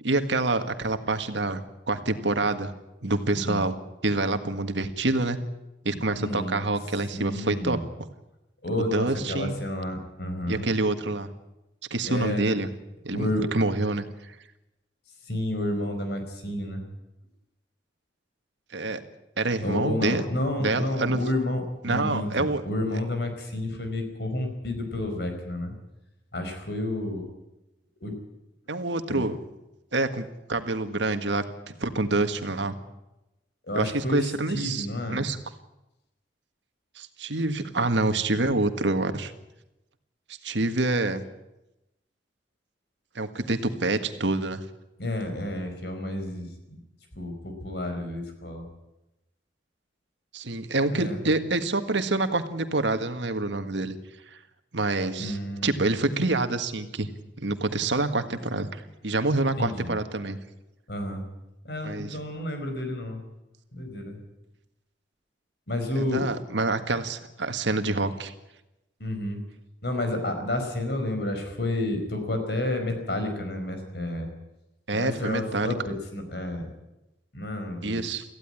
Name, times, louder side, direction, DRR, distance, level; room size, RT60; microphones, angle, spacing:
voice 1, 0.0-2.7 3.0-3.8 4.0-5.4 5.9-7.8 8.9-9.5 10.5-11.3 11.9-12.7 13.0-14.4 18.7-19.0 19.4-20.2 20.6-21.2 21.8-22.6 28.7-29.4 29.9-32.8 33.7-35.4 37.0-39.3 40.4-41.2 43.2-44.6 50.3-54.0 54.7-57.1 57.4-60.4 61.8-62.2 66.0-68.3 74.9-75.7 77.8-78.2, right 2 dB, 80° right, 8 dB, 1.7 m, -27 dB
voice 2, 6.2-6.6 7.1-7.8 8.6-10.6 12.1-12.5 13.1-13.4 15.2-16.9 19.6-25.7 26.3-27.3 28.0-28.2 29.1-29.3 33.6-35.2 45.0-46.8 47.1-48.7 50.9-51.2 55.2-55.8 59.6-59.9 60.9-61.2 61.6-63.2 63.7-64.2 65.7-66.3 69.0-69.4 69.8-74.3 74.9-76.7 77.3-78.0, left 1 dB, 60° left, 6 dB, 4.9 m, -30 dB
18.0 x 15.5 x 9.9 m, 0.93 s
head